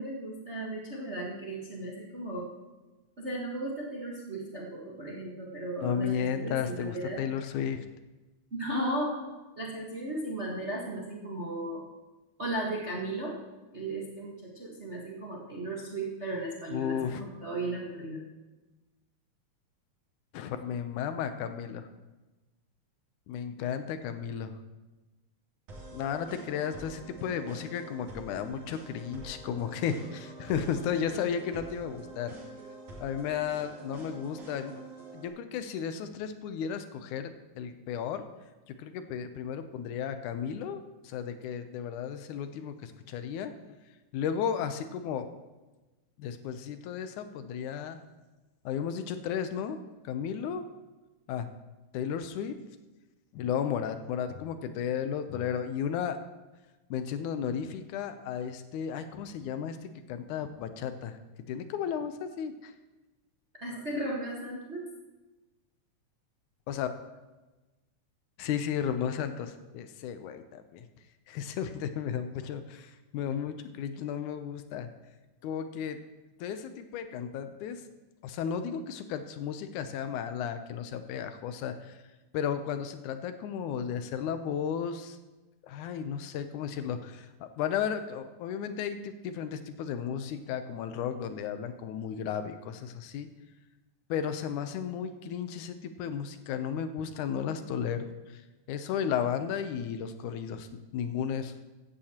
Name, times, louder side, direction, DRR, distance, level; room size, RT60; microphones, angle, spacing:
voice 1, 0.0-2.5 3.2-7.3 8.5-9.2 9.6-11.8 12.4-13.4 13.7-18.2 63.6-64.9, right 1 dB, 45° right, -3 dB, 0.9 m, -35 dB
voice 2, 5.8-7.9 16.7-17.2 20.3-21.9 23.3-24.6 25.9-32.3 33.0-34.8 35.1-38.3 38.7-43.5 44.1-45.3 46.2-48.0 48.7-49.8 50.0-50.6 51.3-51.5 51.9-52.6 53.3-56.2 56.9-61.2 61.5-62.7 66.7-66.9 68.4-70.9 71.3-74.9 75.4-76.0 76.4-77.8 78.2-81.9 82.3-85.2 85.7-93.3 94.1-98.1 98.7-100.7 100.9-101.5, left 8 dB, 80° left, 9 dB, 2.2 m, -34 dB
sound 1, 25.7-35.3, right 2 dB, 75° right, 4.3 m, -46 dB
16.0 x 13.0 x 2.9 m, 1.1 s
omnidirectional pair, 3.5 m